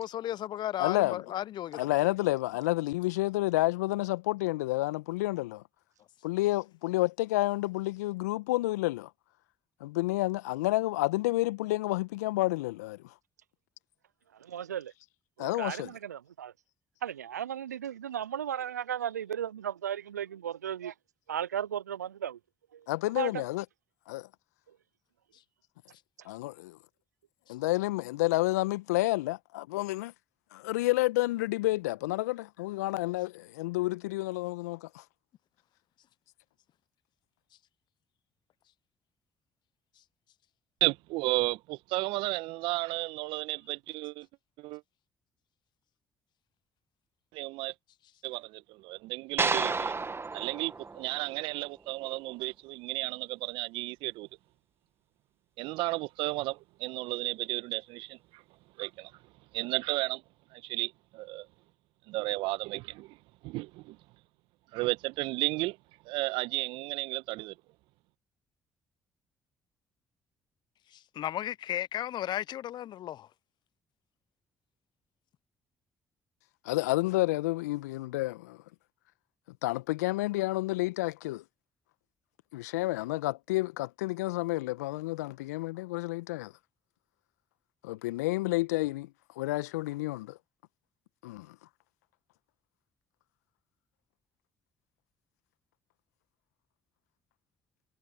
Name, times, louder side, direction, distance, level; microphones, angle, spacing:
voice 1, 0.0-1.8 71.2-73.3, left 12 dB, 55° left, 0.7 m, -34 dB
voice 2, 0.8-1.2 1.7-5.6 6.2-9.1 9.8-13.0 15.4-15.9 22.9-23.6 24.1-24.3 26.2-26.8 27.5-30.1 30.5-35.0 76.6-78.6 79.6-81.4 82.5-86.5 87.8-89.1 89.4-90.4 91.2-91.5, left 19 dB, 80° left, 1.3 m, -30 dB
voice 3, 14.4-14.9 15.4-16.5 17.0-20.9 21.3-22.4 22.7-22.8 23.2-23.3, right 9 dB, 85° right, 0.5 m, -35 dB
voice 4, 40.8-44.3 44.6-44.8 47.3-47.7 48.2-49.9 50.3-54.3 55.6-58.2 58.8-59.1 59.5-60.2 60.5-61.4 62.1-63.1 63.4-64.0 64.7-65.8 66.1-67.5, right 21 dB, 70° right, 1.5 m, -33 dB
sound 1, 49.4-51.7, right 4 dB, 30° right, 1.8 m, -32 dB
figure-of-eight pair, 45°, 9 cm